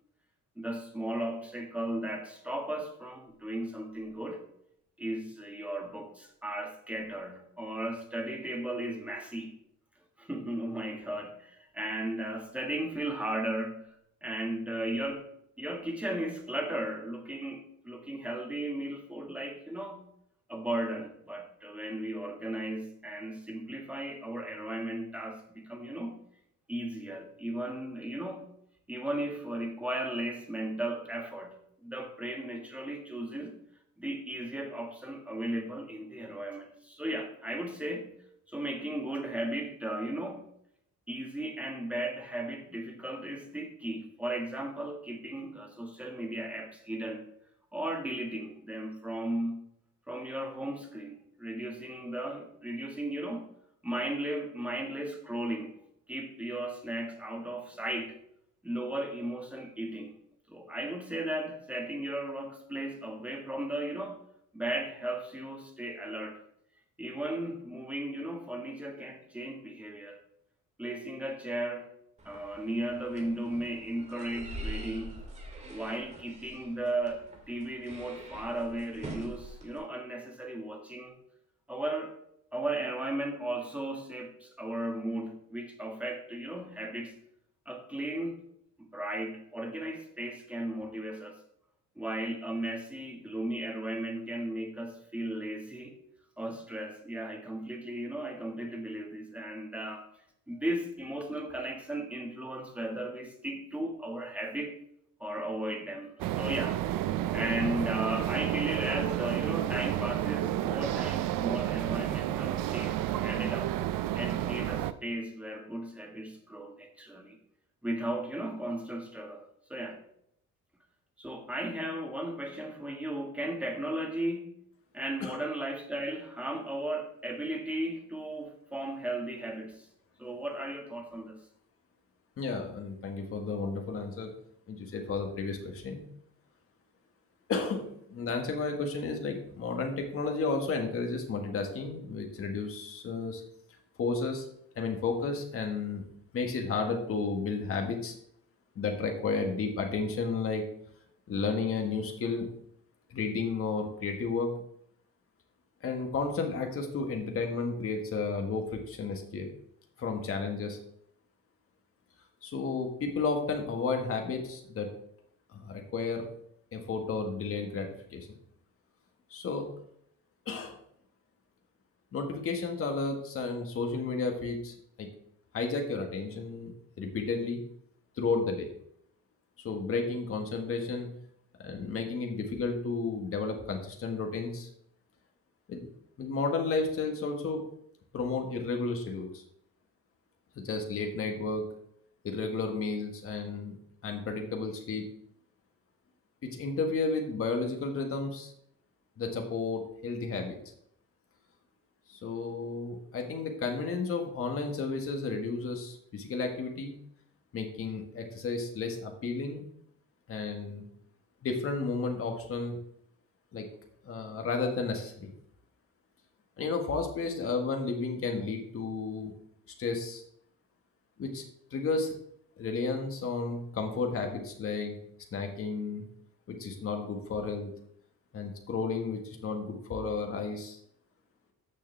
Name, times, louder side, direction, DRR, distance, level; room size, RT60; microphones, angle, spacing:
voice 1, 0.6-4.4 5.0-9.5 10.2-14.0 14.2-15.3 15.6-20.1 20.5-26.2 26.7-28.5 28.9-33.6 34.0-38.1 38.5-40.5 41.1-47.2 47.7-49.6 50.1-53.5 53.8-55.7 56.1-58.2 58.6-60.1 60.5-64.2 64.5-66.4 67.0-70.2 70.8-71.9 72.3-75.2 75.7-81.1 81.7-82.1 82.5-87.1 87.7-88.4 88.8-91.4 92.0-95.9 96.4-100.1 100.5-104.8 105.2-106.8 107.3-113.7 114.1-117.4 117.8-119.4 119.7-120.0 121.2-124.6 124.9-129.9 130.2-131.4, right 1 dB, 5° right, 1 dB, 1.7 m, -36 dB
sound 1, 72.2-79.8, right 1 dB, 20° right, 2.1 m, -44 dB
sound 2, 106.2-114.9, right 13 dB, 85° right, 0.6 m, -31 dB
voice 2, 132.4-134.3 134.7-136.0 137.5-143.4 144.0-144.5 144.7-146.0 146.3-148.1 148.7-150.6 151.3-152.5 153.1-154.5 155.8-159.5 160.0-160.8 162.4-164.9 165.5-166.3 166.7-168.3 169.3-169.7 170.4-170.8 172.1-175.1 175.5-176.7 177.0-177.6 178.2-178.7 179.6-181.1 181.6-184.7 185.7-185.9 186.2-187.6 188.1-189.4 190.5-191.6 192.2-193.7 194.0-195.0 196.4-198.5 199.2-200.6 202.1-206.9 207.5-209.6 210.3-210.8 211.4-212.8 213.5-213.7 214.0-215.3 216.6-219.3 219.8-220.2 221.2-221.4 221.7-222.1 222.6-225.0 225.3-226.0 226.5-227.7 228.3-230.8, left 4 dB, 45° left, 3 dB, 1.7 m, -32 dB
13.5 x 6.7 x 3.4 m, 0.71 s
cardioid pair, 160°, 32 cm